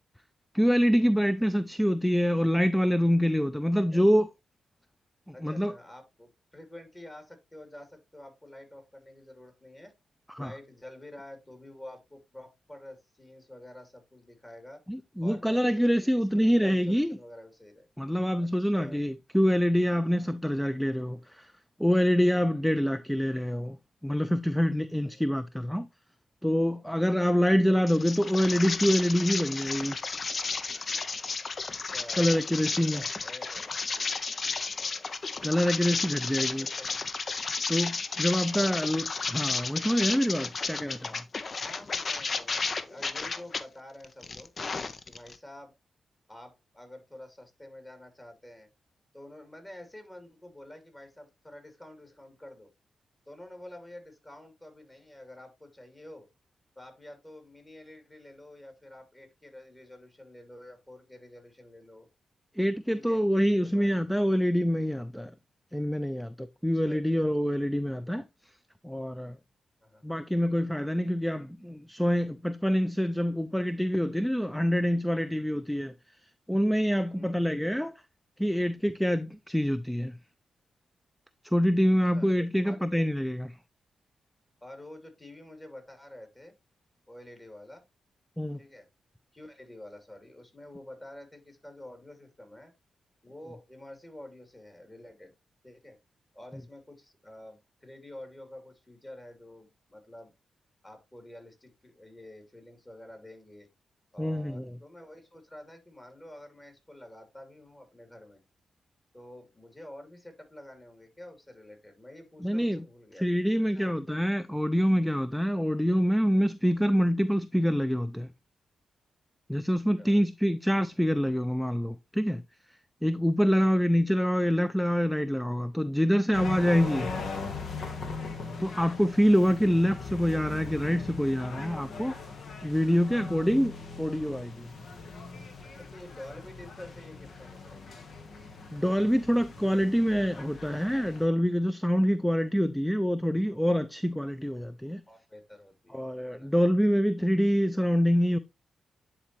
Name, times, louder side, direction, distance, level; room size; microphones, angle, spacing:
voice 1, 0.5-4.3 5.4-5.7 10.4-10.5 14.9-17.2 18.0-21.5 21.8-23.8 24.0-25.9 26.4-30.0 32.2-33.0 35.4-36.7 37.7-41.2 62.6-65.3 65.7-68.2 68.8-69.4 70.0-75.9 76.5-77.9 78.4-80.2 81.5-83.5 88.4-88.6 104.2-104.7 112.4-112.8 113.2-118.3 119.5-122.4 123.0-127.1 128.6-132.1 132.6-133.7 134.0-134.7 138.7-145.0 145.9-148.4, equal, 5° left, 0.5 m, -26 dB
voice 2, 5.3-9.9 10.4-14.8 15.2-17.9 18.4-19.0 25.1-25.4 31.9-32.3 32.7-33.7 34.8-35.7 36.4-37.1 38.5-38.8 41.6-44.5 45.0-45.8 46.3-48.7 49.1-52.7 53.3-56.3 56.8-62.1 62.9-63.2 63.6-64.0 66.7-67.0 69.8-70.0 77.1-77.5 82.1-82.3 82.6-82.8 84.6-86.5 87.1-87.8 88.6-88.9 89.3-92.7 93.2-95.3 95.6-96.0 96.3-100.3 100.8-103.7 104.1-108.4 109.1-113.3 113.6-114.0 120.0-120.2 132.9-133.0 135.6-138.1 145.1-146.0 146.3-146.5, left 1 dB, 20° left, 2.8 m, -48 dB
sound 1, 27.9-43.6 44.0-45.4, left 4 dB, 50° left, 0.7 m, -33 dB
sound 2, 126.3-141.3, left 4 dB, 65° left, 1.3 m, -40 dB
9.9 x 4.1 x 3.0 m
cardioid pair, 60°, 0 cm